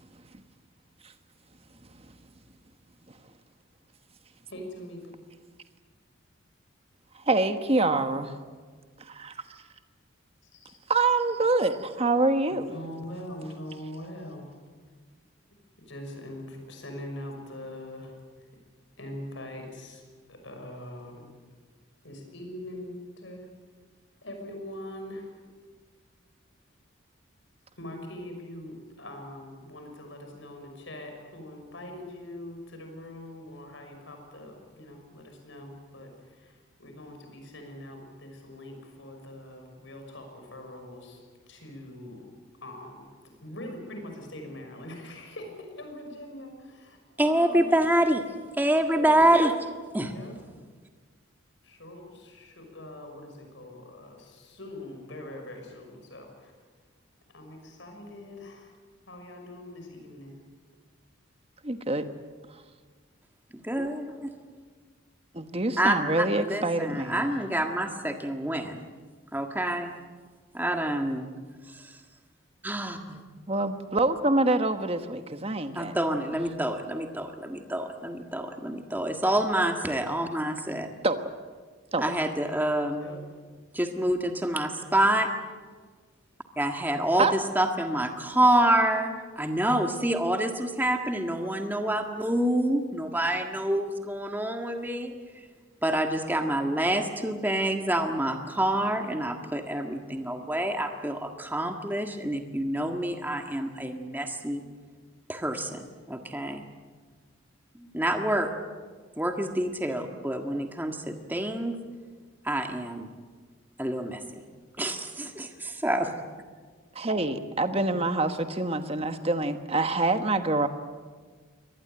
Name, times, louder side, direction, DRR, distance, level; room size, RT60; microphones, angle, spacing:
voice 1, 0.1-0.4 1.0-1.1 1.9-2.1 7.1-8.3 9.0-9.3 10.9-12.6 61.6-62.1 65.3-67.3 73.5-75.9 81.0-81.3 81.9-82.1 87.2-87.3 116.9-120.7, right 2 dB, 30° right, 8 dB, 1.3 m, -26 dB
voice 2, 4.5-5.1 10.4-10.8 12.5-14.5 15.8-18.2 19.0-21.3 22.0-23.5 24.2-25.4 27.8-42.3 42.6-43.1 43.4-47.7 48.9-49.3 50.0-50.3 51.6-56.5 57.3-58.8 59.1-60.4 82.9-83.2, left 1 dB, 65° left, 4 dB, 6.0 m, -42 dB
voice 3, 47.2-48.2 48.6-49.5 49.9-50.1 63.6-64.3 65.8-68.8 69.3-70.0 70.5-71.3 71.8-71.9 72.6-73.2 75.7-80.9 82.0-83.1 83.7-85.3 86.6-87.3 87.5-95.2 95.8-104.6 105.3-106.6 107.8-108.5 109.2-111.8 112.4-113.1 113.8-114.4 114.8-116.1, right 1 dB, 10° right, 4 dB, 1.6 m, -27 dB
24.0 x 19.0 x 8.9 m, 1.5 s
head